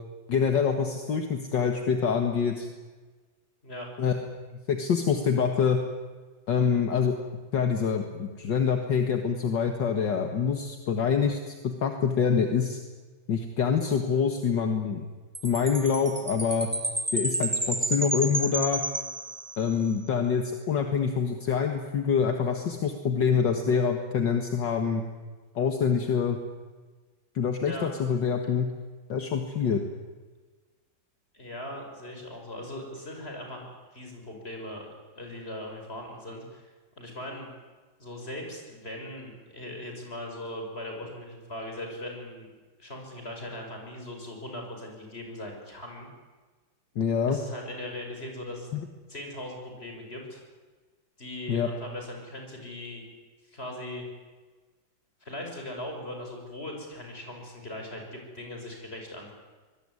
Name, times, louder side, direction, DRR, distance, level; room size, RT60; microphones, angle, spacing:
voice 1, 0.3-2.7 4.0-4.1 4.7-5.8 6.5-7.2 7.5-12.8 13.3-15.1 15.4-16.7 17.1-18.8 19.6-25.0 25.6-26.4 27.3-28.7 29.1-29.8 47.0-47.4 48.7-48.8 51.5-51.7, left 6 dB, 65° left, 5 dB, 2.3 m, -26 dB
Chime, 15.3-19.8, right 2 dB, 20° right, 0.3 m, -31 dB
voice 2, 27.6-27.9 31.3-33.7 33.9-37.5 38.0-42.5 42.8-46.1 47.3-48.7 49.1-50.4 51.2-53.0 53.4-54.0 55.2-59.3, left 1 dB, 30° left, 2 dB, 6.4 m, -39 dB
24.5 x 21.5 x 9.8 m, 1.4 s
omnidirectional pair, 2.1 m